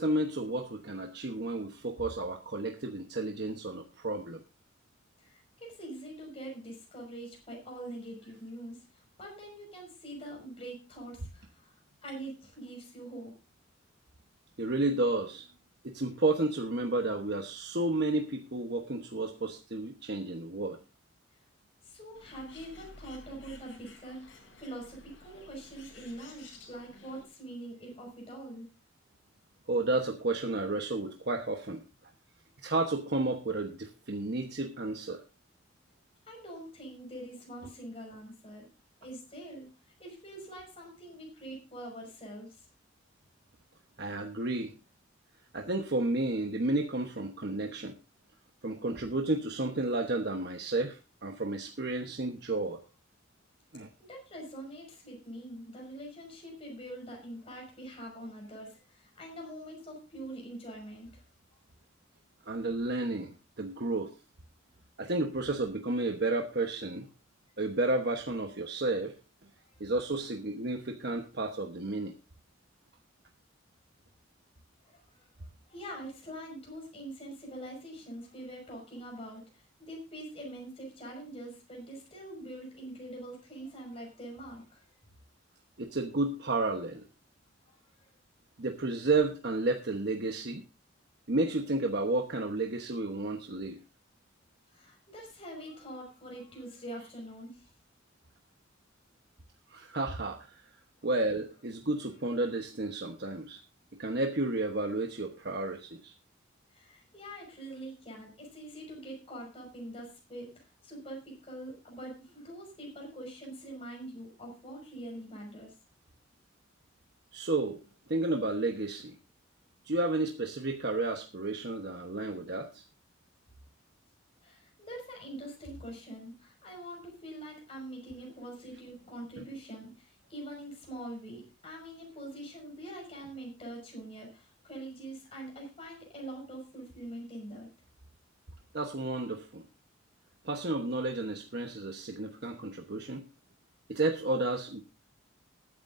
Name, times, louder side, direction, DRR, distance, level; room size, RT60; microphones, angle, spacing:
voice 1, 0.0-4.4 14.6-15.5 15.8-20.8 29.7-31.8 32.6-35.2 44.0-44.7 45.5-47.9 48.6-52.8 53.7-53.9 62.5-64.1 65.0-67.1 67.6-69.1 69.8-72.1 85.8-87.1 88.6-90.6 91.3-93.8 99.7-100.7 101.0-103.6 104.0-106.1 117.3-119.2 119.9-122.8 138.7-139.7 140.4-143.2 143.9-144.8, right 2 dB, 55° right, 3 dB, 1.1 m, -32 dB
voice 2, 5.2-13.3 21.8-28.7 36.2-38.7 39.0-42.7 48.7-48.8 54.0-61.2 69.6-69.8 74.8-84.9 87.7-88.1 94.7-97.7 101.0-101.1 106.7-115.7 124.4-137.7, right 1 dB, 30° left, -1 dB, 5.8 m, -44 dB
Bird, 22.1-27.2, left 2 dB, 75° left, 4.6 m, -53 dB
20.5 x 9.7 x 2.6 m, 0.30 s
head